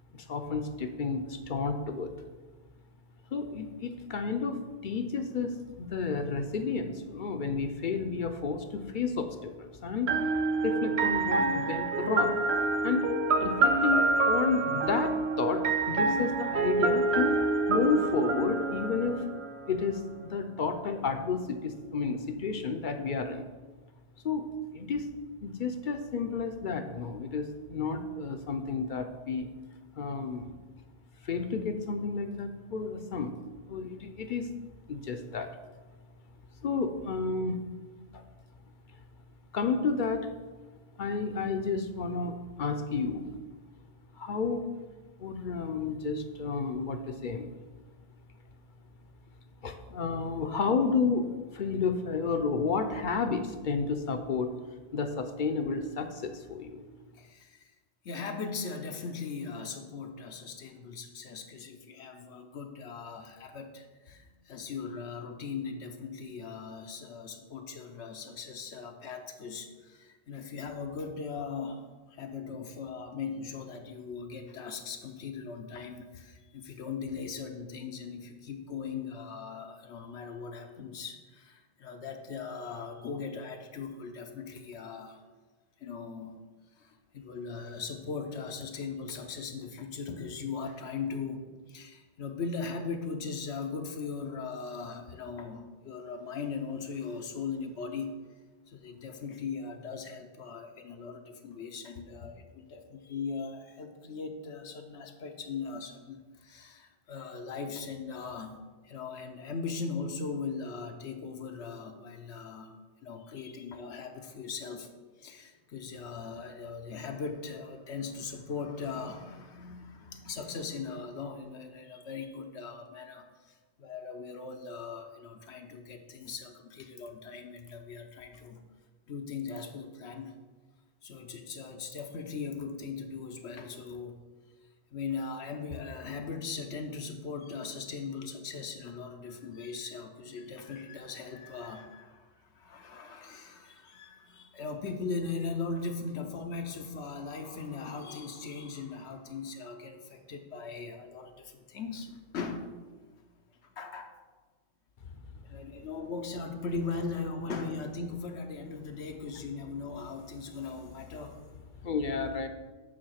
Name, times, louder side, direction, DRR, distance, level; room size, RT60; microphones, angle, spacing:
voice 1, 0.1-2.1 3.3-10.1 10.6-12.3 12.8-13.1 13.4-17.4 17.7-19.2 19.7-23.5 24.2-24.5 24.7-25.1 25.4-29.5 30.0-30.5 31.2-33.3 33.7-34.5 34.9-35.6 36.6-37.6 38.1-38.2 39.5-40.3 41.0-43.3 44.2-44.6 45.2-47.5 49.6-54.5 54.9-56.8 161.8-162.5, left 5 dB, 55° left, 7 dB, 0.7 m, -31 dB
sound 1, 10.1-19.9, right 3 dB, 75° right, 0.9 m, -27 dB
voice 2, 57.1-57.7 58.0-85.2 85.8-86.3 86.8-98.2 98.7-108.5 108.8-114.9 115.2-128.6 129.1-130.3 131.0-134.2 134.9-152.7 153.6-154.1 155.4-161.6, left 5 dB, 85° left, 4 dB, 1.0 m, -39 dB
8.5 x 3.9 x 6.3 m, 1.3 s
omnidirectional pair, 1.1 m